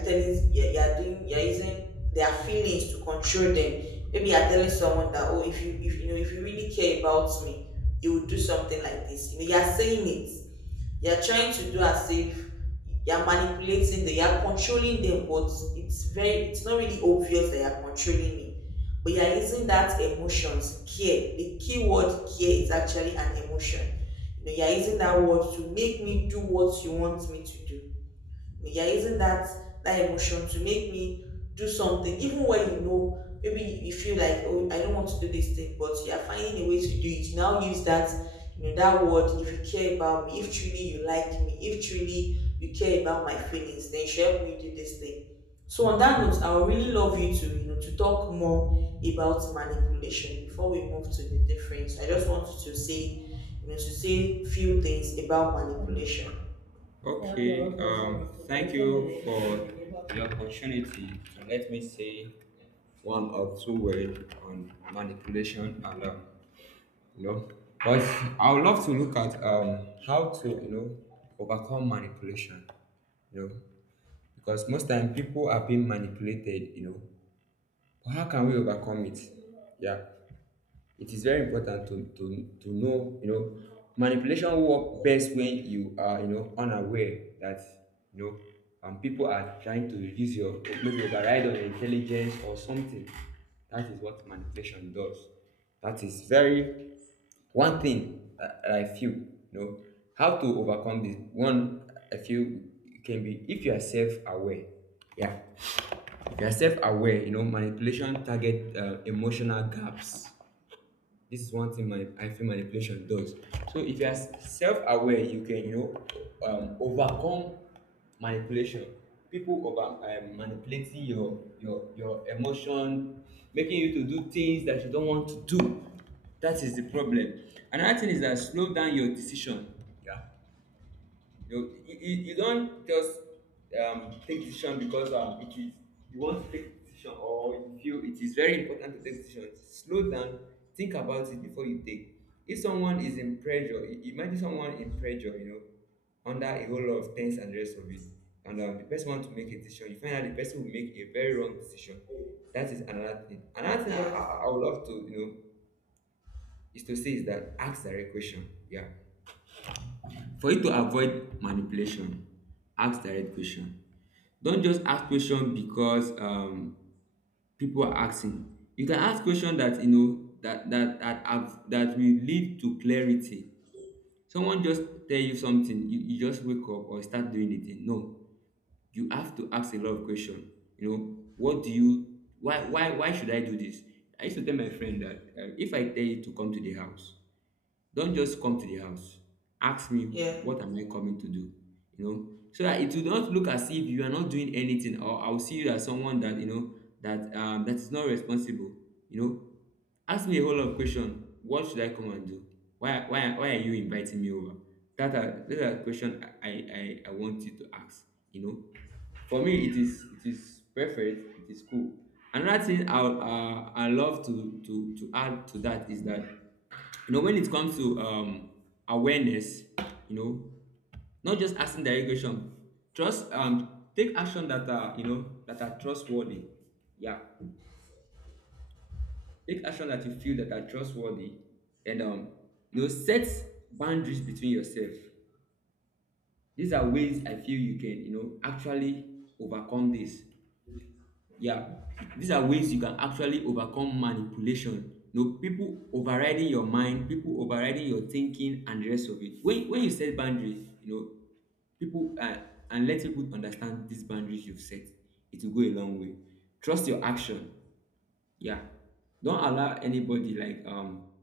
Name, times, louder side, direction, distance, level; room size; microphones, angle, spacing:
voice 1, 0.0-1.8 2.1-7.5 8.0-10.1 11.0-12.5 13.1-18.4 19.0-23.9 24.4-27.4 27.7-27.8 28.6-29.4 29.8-31.1 31.5-33.1 33.4-38.0 38.6-45.1 45.7-56.3 152.1-152.2 153.9-154.1 190.1-190.4, left 1 dB, 25° right, 1.2 m, -27 dB
voice 2, 57.0-62.3 63.0-66.2 66.6-66.8 67.2-67.5 67.8-71.0 71.4-72.6 73.3-73.6 74.5-77.0 78.0-80.1 81.0-87.6 88.1-88.4 88.8-93.3 93.7-95.2 95.8-96.8 97.5-99.2 99.5-99.8 100.2-101.8 102.1-104.7 105.2-110.3 111.3-117.6 118.2-118.9 119.3-123.1 123.5-125.8 126.4-129.7 130.0-130.3 131.5-133.2 133.7-135.7 136.1-136.7 137.0-140.4 140.8-142.0 142.5-145.6 146.3-148.1 148.4-152.0 152.5-155.3 156.7-158.9 159.5-162.2 162.8-163.8 164.4-166.7 167.6-168.5 168.8-173.5 174.3-178.1 178.9-180.4 180.8-182.1 182.4-183.8 184.2-187.1 187.9-189.1 189.6-191.5 192.0-196.7 197.0-198.7 199.1-199.4 200.1-202.4 202.8-204.6 205.0-207.9 208.3-208.8 209.2-211.9 212.2-216.4 216.7-218.5 218.9-220.5 221.2-222.5 223.0-223.7 224.0-226.5 227.0-227.5 229.5-231.3 231.9-232.3 232.7-233.4 233.7-235.0 236.6-239.1 239.4-240.2 241.4-251.1 251.8-252.4 252.7-254.8 255.3-256.2 256.6-257.5 258.4-258.7 259.2-261.0, right 3 dB, 40° right, 0.3 m, -30 dB
9.9 x 4.3 x 2.9 m
head